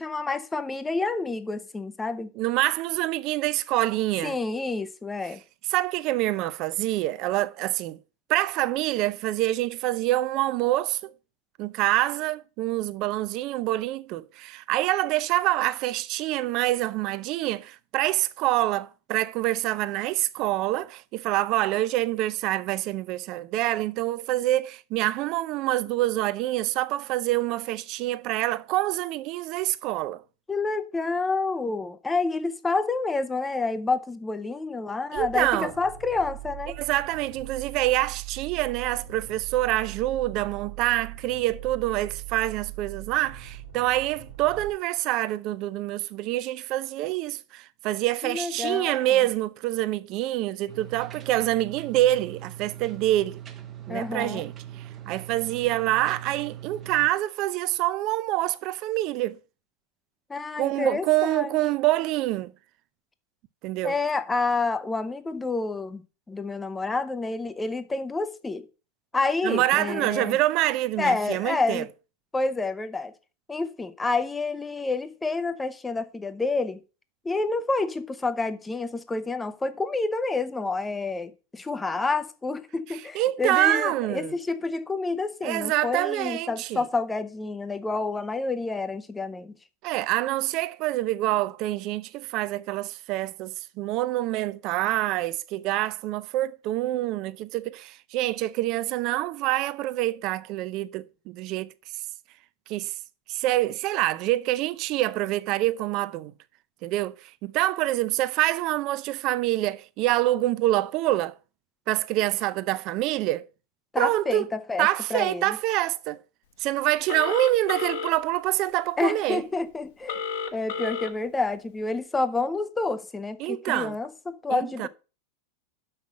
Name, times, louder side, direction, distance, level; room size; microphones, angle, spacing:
voice 1, 0.0-2.3 4.2-5.4 30.5-36.8 48.2-49.2 53.9-54.4 60.3-61.6 63.8-68.6 69.1-70.4 71.0-71.9 72.3-73.1 73.5-76.8 77.2-89.6 113.9-115.6 119.0-120.3 120.5-124.9, left 3 dB, 10° left, 0.7 m, -29 dB
voice 2, 2.4-4.4 5.7-8.0 8.3-11.1 11.6-30.2 35.1-35.7 36.8-53.4 53.9-54.5 55.1-59.4 60.6-62.5 63.6-63.9 69.4-71.8 83.1-84.3 85.4-86.8 89.8-101.7 102.7-102.9 103.3-106.3 106.8-107.2 107.4-111.4 111.9-113.5 114.0-114.5 114.8-116.2 116.6-119.4 123.4-124.0 124.5-124.9, right 16 dB, 40° right, 0.5 m, -26 dB
sound 1, 35.2-44.7, right 13 dB, 80° right, 1.5 m, -41 dB
sound 2, 50.7-57.1, right 11 dB, 25° right, 0.9 m, -41 dB
Telephone, 117.1-118.1 120.1-121.1, left 6 dB, 70° left, 1.4 m, -31 dB
6.0 x 5.6 x 6.3 m
supercardioid pair, 145°, 0 cm